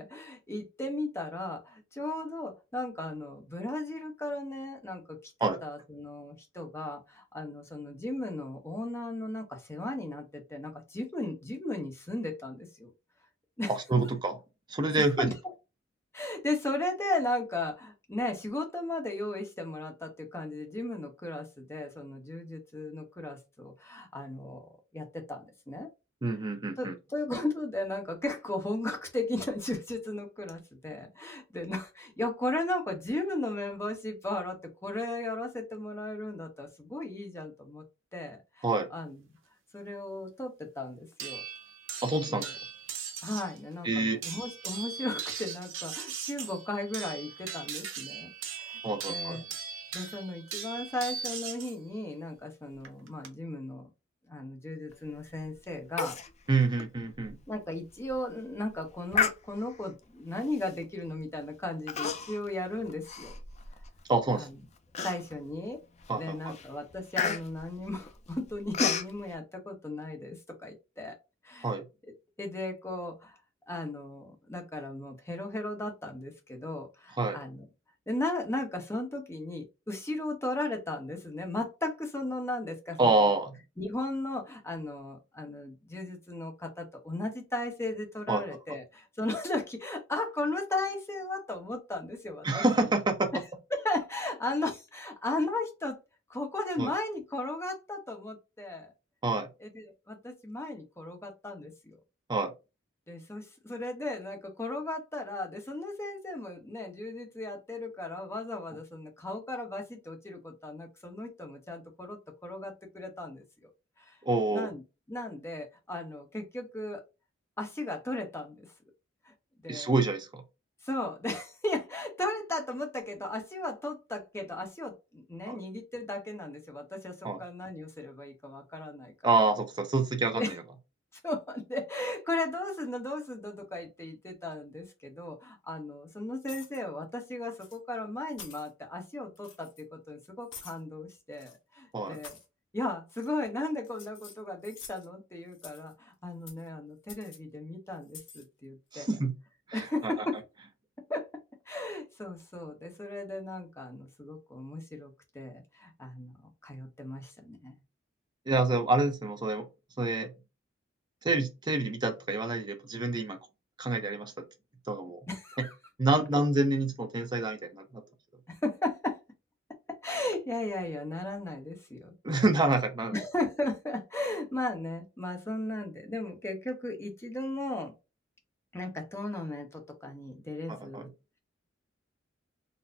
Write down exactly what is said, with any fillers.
行ってみたら、ちょうどなんかあのブラジルからね、なんか来てはい。たその人が、あのそのジムのオーナーのなんか世話になってて、なんかジムにジムに住んでたんですよ。あ、そういうことか。それそれで増えた。で、それでなんか、ね、仕事まで用意してもらったっていう感じで、ジムのクラスで、その柔術のクラスをあの、やってたんですね。うん、ふんふんとふん。ということで、なんか結構本格的な柔術のクラスで、で、ないや、これなんかジムのメンバーシップ払ってこれやらせてもらえるんだったらすごいいいじゃんと思って、はい。あの、それを取ってたんですよ。あ、取ってたんすか？はい、で、なんかもう、おええ。もし面白くてなんか週ごかいぐらい行ってたんですね。はいはいはい。で、で、その一番最初の日に、なんかその、ま、ジムのあの柔術の先生がふんふんふんふん。なんか一応、ん、なんかこのこの子何ができるのみたいな感じで一応やるんですよ。あ、そうなんす。あの、最初に。で、はいはいはい。なんか私あの何にもほんとに何にもやったことないですとか言って。はい。え、で、こう、あの、だからもうヘロヘロだったんですけど、はい。あの、で、ななんかそん時に後ろを取られたんですね。全くそのなんですか、その、ああ。日本のあのあの柔術の方と同じ体勢で取はいはいはい。られて、その時、あ、この体勢はと思ったんですよ、私。あのあの人、ここではい。前に転がったと思って。はい。え、で、私前に転がったんですよ。はい。で、そしそれでなんか転がったら、で、その先生もね、柔術やってるから、わざわざそんな顔からバシッと落ちることはなく、その人もちゃんとコロっと転がってくれたんですよ。おお。なんなんで、あの結局足が取れたんです。え、すごいでじゃないすか。そう、で、いや、取れたと思ったけど、足は取ったけど、足をんね、はい。握ってるだけなんですよ。私はそっはい。から何をすればいいか分からないから。ああ、そっか、そその続きわかんないのか。そう、で、これどうすんのどうすんのとか言って言ってたんですけど、あの、その先生は私がそこから前に回って足を取ったっていうことにすごく感動して、で、はい。いや、すごい、なんでこんなことができたのって言うから、あのね、あのテレビで見たんですって言って。はいはいはい。そうそう、で、それでなんかあのすごく面白くて、あの通ってましたね。いや、それ、あれですね、もうそれをそれ、テレビテレビで見たとか言わないで、自分で今こ考えてやりましたって言った方がもう、へなん何千年に一度の天才だみたいにななってますけど。いやいやいや、ならないですよ。ならなかならない。まあね、ま、そんなんで、でも結局一度も、なんかトーナメントとかに出れはいはいはい。ず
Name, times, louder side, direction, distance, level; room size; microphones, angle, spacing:
voice 1, 0.0-12.9 13.6-13.7 15.0-15.3 16.1-24.7 24.9-25.9 26.8-37.8 38.1-39.2 39.7-41.4 42.3-42.5 43.2-48.3 48.6-48.8 49.1-49.5 49.9-53.9 54.3-56.2 57.5-63.4 64.4-64.6 65.0-65.8 66.2-71.2 71.4-71.7 72.4-73.4 73.7-77.6 78.1-83.4 83.8-92.9 93.3-93.4 93.7-96.0 96.3-98.9 99.6-101.9 103.1-113.4 114.0-114.2 114.5-114.8 115.1-117.0 117.6-118.7 119.3-119.4 119.6-119.9 120.8-129.1 130.3-130.5 131.2-142.4 142.7-149.1 149.7-150.4 151.1-151.3 151.7-157.8 165.3-165.7 168.5-169.2 170.0-172.1 173.1-177.9 178.7-181.1, left 2 dB, 15° left, 0.9 m, -36 dB
voice 2, 13.7-14.3 14.7-15.3 26.2-26.9 38.6-38.9 42.0-42.5 43.8-44.2 48.8-49.4 56.5-57.4 64.1-64.5 66.1-66.6 71.6-71.9 77.2-77.4 83.0-83.6 88.3-88.4 92.4-93.3 96.8-96.9 99.2-99.5 102.3-102.5 114.2-114.7 119.7-120.4 125.5-125.6 127.2-127.4 129.2-130.5 141.9-142.2 148.9-149.3 149.7-150.1 158.5-159.7 160.0-160.3 161.2-163.4 163.8-164.4 164.9-165.2 166.0-168.0 172.2-173.1 180.7-181.1, right 2 dB, 25° right, 0.6 m, -28 dB
sound 1, 41.2-43.6 44.2-51.7 52.8-53.3, right 6 dB, 80° right, 0.9 m, -39 dB
Human voice, 56.0-56.3 56.6-56.7 57.2-57.3 57.9-58.2 59.1-59.8 60.6-60.8 61.9-62.5 62.8-63.9 64.4-64.5 64.9-65.5 66.0-66.2 66.5-69.1, left 6 dB, 35° left, 0.4 m, -32 dB
sound 2, 136.4-136.8 137.6-137.8 138.3-138.7 139.4-139.8 140.5-140.8 141.3-141.6 142.1-142.5 143.1-143.5 143.8-145.1 145.5-145.9 146.5-146.7 147.1-147.4 148.0-148.4, left 6 dB, 70° left, 1.2 m, -48 dB
4.1 x 2.1 x 2.6 m
head